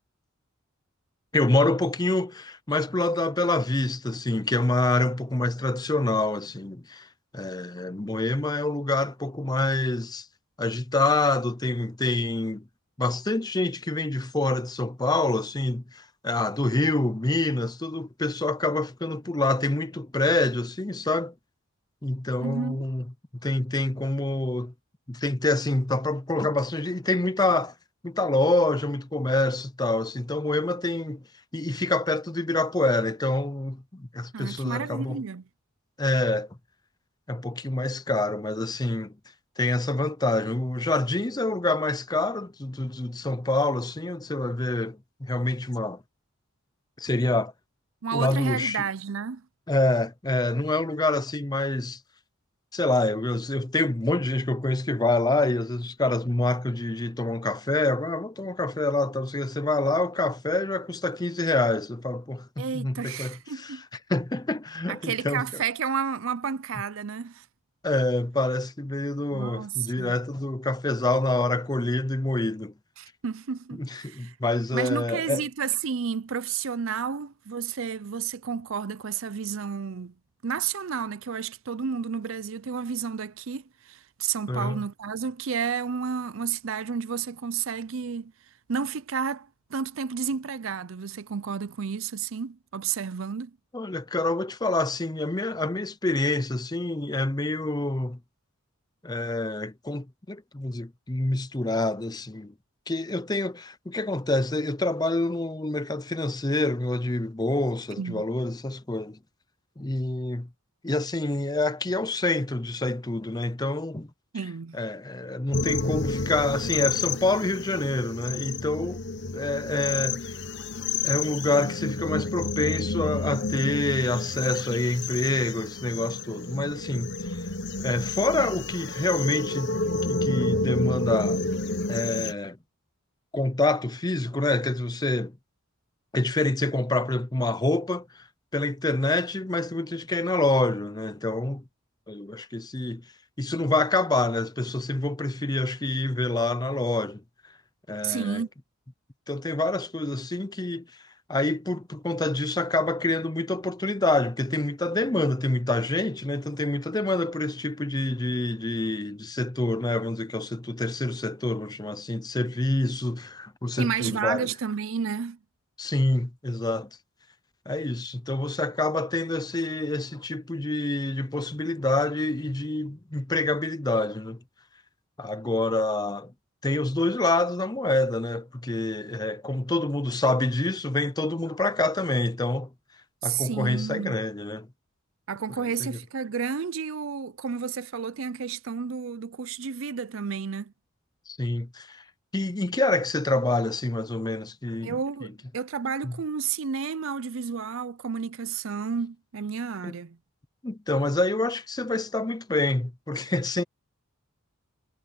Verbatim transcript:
Eu moro um pouquinho mais pro lado da Bela Vista, assim, que é uma área um pouco mais tradicional, assim. É, Moema é um lugar um pouco mais agitado, tem, tem bastante gente que vem de fora de São Paulo, assim, ah, do Rio, Minas, tudo, o pessoal acaba ficando por lá. Tem muito prédio, assim, sabe? Uhum. Então, tem, tem como, tem que ter, assim, dá para colocar bastante, e tem muita, muita loja, muito comércio e tal, assim. Então, Moema tem, e, e fica perto do Ibirapuera, então as Ah, que pessoas acabam, maravilha. é, é um pouquinho mais caro, mas assim, tem essa vantagem. O Jardins é o lugar mais caro do, do- do- de São Paulo, assim, onde você vai ver realmente uma. Seria Uma o outra lado. chi- realidade, né? É, é, não é um lugar assim mais. Sei lá, eu, eu, eu tenho um monte de gente que eu conheço que vai lá e às vezes os caras marcam de, de tomar um café. Ah, vamos tomar um café lá, tá? Você, você vai lá, o café já custa quinze reais. Você fala, pô, não Eita, tem como. aquele Então, café que é uma, uma pancada, né? é, parece que veio do, Nossa. direto do cafezal na hora colhido e moído. Mas Mas no é, é, quesito assim profissional, você você concorda com essa visão nacional, né? Que eu acho que todo mundo no Brasil tem uma visão daqui, de São Paulo, é, no caso, que é uma, uma cidade onde você consegue não ficar tanto tempo desempregado. Você concorda com isso, assim, observando? olha, Carol, eu vou te falar assim, a minha, a minha experiência assim é meio é, com, como é que eu vou dizer, misturada assim. Que eu tenho, o que acontece? Eu trabalho no mercado financeiro, no negócio de bolsas, de Sim. valores, essas coisas. E, e assim, é- aqui é o centro disso aí tudo, né? Então, Sim. é, não tem como ficar assim, é São Paulo e Rio de Janeiro, né? Então, é, é, é um lugar que você fica mais propenso a, a ter acesso aí a emprego, esse negócio todo. Mas assim, é, fora o que realmente que, que demanda contato físico, né? Quer dizer, você é diferente de você comprar, por exemplo, uma roupa pela internet, mas tem muita gente que quer ir na loja, né? Então, eu acho que esse, isso não vai acabar, né? As pessoas sempre vão preferir, acho que, ir ver lá na loja. Sim. Então, tem várias coisas assim que aí, por, por conta disso, acaba criando muita oportunidade, porque tem muita demanda, tem muita gente, né? Então, tem muita demanda por esse tipo de, de, de, de setor, né? Vamos dizer que é o setor, terceiro setor, vamos chamar assim, de serviço, o Tem mais setor vagas vai. também, né? Sim, exato. É isso. Então você acaba tendo esse, esse tipo de, de possibilidade e de empregabilidade, né? Agora, tem os dois lados da moeda, né? Porque, é, como todo mundo sabe disso, vem todo mundo para cá também. Então, a concorrência é Sim. grande, né? A A concorrência é concorrência grande. fica grande e, o, como você falou, tem a questão do, do custo de vida também, né? Sim. E em que área que você trabalha, assim, mais ou menos? Que, que, Eu, que- eu trabalho com cinema, audiovisual, comunicação, é minha área. Então, mas aí eu acho que você vai se dar muito bem, porque, assim,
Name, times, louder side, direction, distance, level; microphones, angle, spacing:
voice 1, 1.3-7.1 7.3-10.3 10.6-12.7 13.0-21.3 22.0-23.0 23.4-24.7 25.1-27.7 28.0-31.2 31.5-35.2 36.0-36.5 37.3-39.1 39.6-46.0 47.0-47.5 48.1-48.8 49.7-52.0 52.7-63.8 64.1-65.4 67.8-72.7 73.8-75.4 84.5-84.8 93.7-98.2 99.0-102.5 102.9-109.2 109.8-110.5 110.8-114.1 114.7-119.0 119.3-120.4 120.9-127.5 127.8-129.8 130.1-131.4 131.9-132.6 133.3-135.3 136.1-138.2 138.5-141.6 142.1-143.0 143.4-147.2 147.9-148.4 149.3-150.9 151.3-164.5 165.8-166.9 167.7-174.4 175.2-176.3 176.6-182.7 183.2-184.7 185.8-185.9 191.3-192.0 192.3-194.9 196.0-196.1 199.8-200.0 200.6-203.6, left 2 dB, 20° left, 0.7 m, -27 dB
voice 2, 22.4-22.8 34.3-35.4 48.0-49.4 62.6-63.8 64.9-67.4 69.3-70.1 73.0-74.3 74.7-80.1 80.4-88.3 88.7-93.5 108.0-108.2 114.3-114.8 148.0-148.5 163.8-165.4 183.2-184.2 185.3-190.7 194.8-200.2, right 6 dB, 75° right, 0.6 m, -31 dB
sound 1, 115.5-132.3, left 3 dB, 55° left, 1.2 m, -30 dB
head